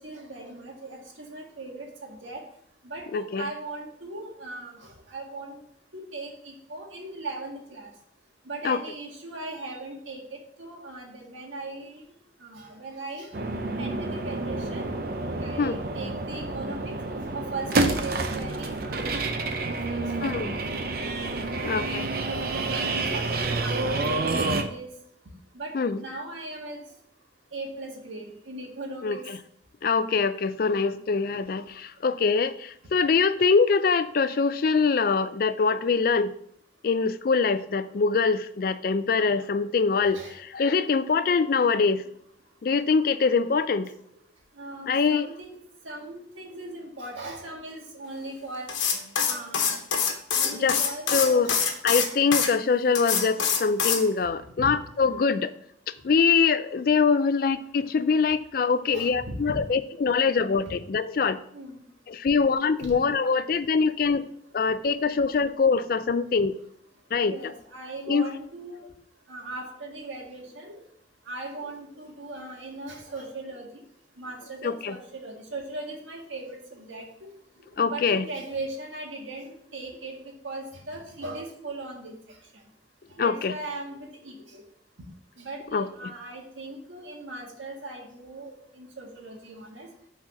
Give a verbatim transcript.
It is very much. History is my favorite subject, but Okay. I want to uh, I want to take eco in eleventh class. But any Okay. issue I haven't take it. So uh, the, when I uh, when I enter the graduation, I Hmm. take the economics. So first it is very hard subject. Hmm. Okay. So when I take the subject, I feel this. But Hmm. now I am as A plus grade in economics. Okay. Okay, okay. So nice to hear that. Okay. So do you think that uh, social, uh, that what we learn in school life, that Mughals, that emperor, something all, is it important nowadays? Do you think it is important? Uh, I, something, some things is important. Some is only for uh, only just for. to, I think uh, social was just something uh, not so good. We, they were like, it should be like, uh, okay, you have to know the basic knowledge about it. That's all. Hmm. If you want more about it, then you can uh, take a social course or something, right? Yes, I If want to uh, after the graduation, I want to do uh, in a sociology, masters in okay, sociology. Sociology is my favorite subject, but in okay, graduation I didn't take it because the seat is full on this section. That's why I okay, am with eco. But uh, okay. I think in masters I do in sociology honors.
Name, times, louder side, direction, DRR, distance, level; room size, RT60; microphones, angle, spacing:
voice 1, 0.0-2.4 2.8-5.6 5.9-7.9 8.5-12.0 12.4-13.4 13.8-14.9 15.4-16.9 17.3-19.2 19.9-21.0 21.5-24.9 25.5-26.8 27.5-29.2 30.6-31.0 40.1-40.4 43.4-43.6 44.6-45.6 45.8-48.7 49.3-49.8 50.3-51.8 54.4-54.7 56.3-56.4 57.0-57.3 58.6-59.6 61.5-61.8 62.8-63.0 67.3-68.8 69.3-70.8 71.3-73.7 74.2-77.0 77.9-80.2 80.4-82.1 83.2-84.6 85.4-89.9, right 2 dB, 90° right, 1 dB, 1.8 m, -39 dB
voice 2, 3.1-3.4 8.6-8.8 15.6-15.8 20.2-20.5 21.6-22.1 25.7-26.0 29.0-29.2 29.8-36.3 36.8-40.2 40.5-42.0 42.6-43.9 44.9-45.3 50.4-50.8 51.1-51.5 51.8-55.5 56.0-61.4 62.1-64.2 64.5-66.5 67.1-67.3 68.1-68.2 74.6-75.0 77.8-78.2 83.2-83.5 85.7-85.9, left 5 dB, 50° left, 13 dB, 0.4 m, -23 dB
sound 1, 13.3-24.6, right 2 dB, 50° right, 0.6 m, -29 dB
sound 2, 48.7-52.5 53.0-54.0, left 7 dB, 90° left, 1.1 m, -25 dB
6.4 x 4.1 x 5.8 m, 0.69 s
head